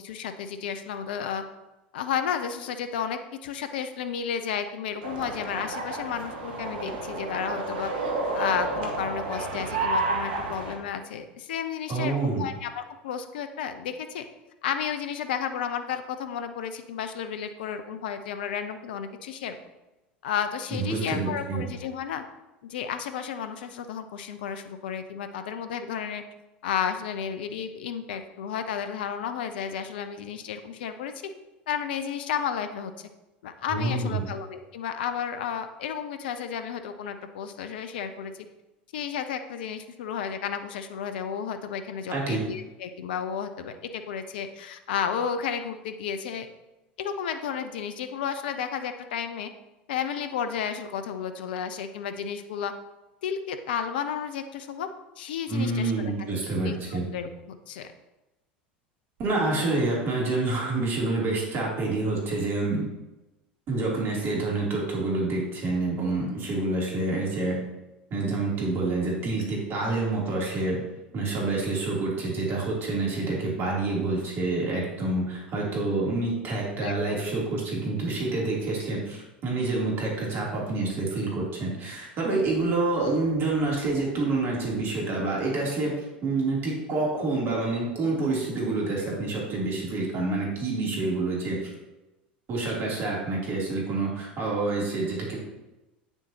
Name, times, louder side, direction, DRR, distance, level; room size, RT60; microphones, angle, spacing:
voice 1, 0.0-1.4 1.9-7.9 8.3-14.2 14.6-19.5 20.2-22.2 22.6-26.2 26.6-31.3 31.7-33.1 33.4-38.3 38.9-46.5 47.0-49.5 49.9-52.7 53.2-54.9 55.2-57.9 76.8-77.2, left 8 dB, 70° left, 9 dB, 0.6 m, -32 dB
sound 1, 5.0-10.8, right 3 dB, 70° right, 1.5 m, -31 dB
voice 2, 11.9-12.4 20.7-21.6 33.7-34.2 42.1-42.4 55.5-57.1 59.2-62.9 63.7-67.6 68.1-70.8 71.1-85.9 86.2-91.7 92.5-95.4, right 2 dB, 45° right, -3 dB, 3.0 m, -27 dB
8.9 x 7.1 x 2.9 m, 1.0 s
hypercardioid pair, 80°, 5 cm